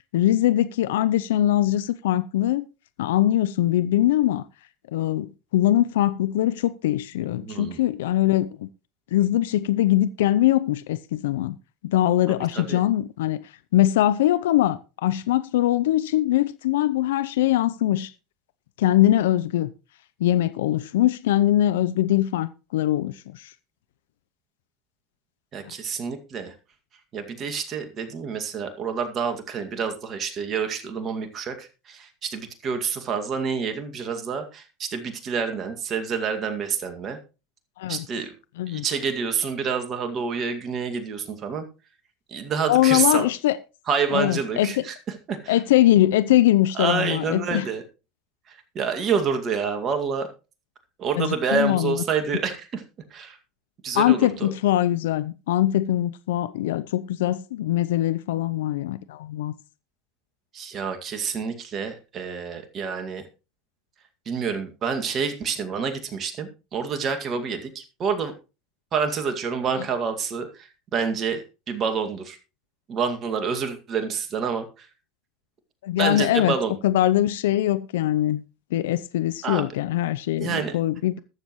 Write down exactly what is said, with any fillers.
Rize'deki Ardeşen Lazcası farklı. Ha, anlıyorsun birbirini ama e, kullanım farklılıkları çok değişiyor. Hımm. Çünkü yani öyle hızlı bir şekilde gidip gelme yokmuş eski zaman. Dağları Tabii, tabii. aşacaksın. Hani mesafe yok ama aşmak zor olduğu için büyük ihtimal bu her şeye yansımış. Kendine özgü yemek oluşmuş, kendine özgü dil farklılıkları oluşmuş. Ya, kesinlikle. Ya, bir de, işte, dediğim gibi mesela oralar dağlık, hani, biraz daha, işte, yağışlı, ılıman bir kuşak. İşte, bitki örtüsü fazla, ne yiyelim? Biraz daha, işte, bitkilerden, sebzelerden beslenme. İşte, Evet. içe Evet. geliyorsun, biraz daha doğuya, güneye gidiyorsun falan. İii, daha da Oralar kırsal, işte evet hayvancılık. ete ete gir ete girmişler onlar. Aynen Ete. öyle. Ya, iyi olurdu ya valla. Orada da bir Acıktım ayağımız valla. olsaydı güzel Antep olurdu. mutfağı güzel. Antep'in mutfağı ya çok güzel s mezeleri falan var ya inanılmaz. Ya, kesinlikle, eee, yani, bilmiyorum, ben şeye gitmiştim, Van'a gitmiştim. Orada cağ kebabı yedik. Bu arada parantez açıyorum, Van kahvaltısı bence bir balondur. Vanlılar, özür dilerim sizden ama Yani bence bir evet o balon. kadar da bir şey yok yani. Bir esprisi yok Abi, yani her şeyi yani koy bir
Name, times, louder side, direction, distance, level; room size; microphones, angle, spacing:
voice 1, 0.1-2.7 3.0-4.4 4.9-8.7 9.1-11.6 11.8-18.1 18.8-19.7 20.2-23.5 37.8-38.1 38.6-38.8 42.7-43.6 44.1-44.9 45.5-47.7 51.2-52.0 54.0-59.5 75.8-76.5 76.8-78.4 78.7-81.2, left 13 dB, 75° left, 0.5 m, -22 dB
voice 2, 7.4-7.8 12.3-12.8 25.5-26.5 27.1-37.2 37.9-38.3 38.7-41.7 42.3-43.3 43.9-45.5 46.7-47.8 48.5-50.3 51.0-52.8 53.1-53.4 53.8-54.5 60.5-63.2 64.3-68.3 68.9-72.4 72.9-74.9 76.0-76.7 79.4-79.7 80.4-80.8, right 6 dB, 40° right, 2.1 m, -28 dB
21.0 x 7.2 x 3.1 m
hypercardioid pair, 80°, 0 cm